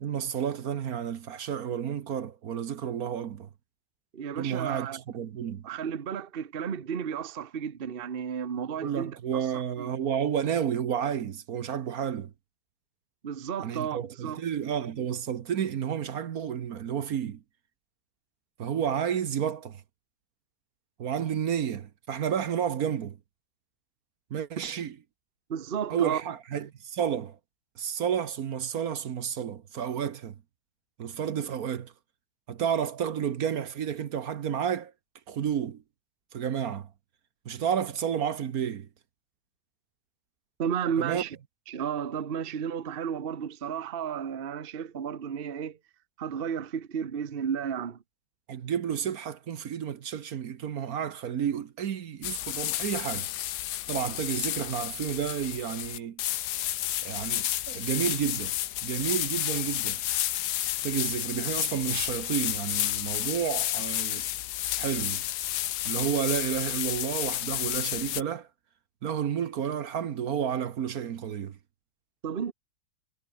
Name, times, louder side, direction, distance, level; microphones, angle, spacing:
voice 1, 0.0-3.5 4.4-5.6 8.8-12.3 13.6-17.4 18.6-19.8 21.0-23.2 24.3-24.9 25.9-27.4 27.8-30.3 31.0-31.9 32.5-34.9 35.3-35.8 36.3-36.9 37.4-38.9 41.0-41.2 48.5-53.3 53.9-56.2 57.0-58.6 58.8-60.0 60.8-64.3 64.8-65.2 65.8-68.5 69.0-71.5, right 8 dB, 65° right, 1.4 m, -31 dB
voice 2, 4.1-5.0 5.6-9.9 13.2-14.4 25.5-26.2 40.6-41.4 41.7-45.8 46.2-48.0 72.2-72.5, right 7 dB, 40° right, 1.1 m, -33 dB
sound 1, 52.2-68.2, left 14 dB, 80° left, 1.3 m, -31 dB
omnidirectional pair, 1.7 m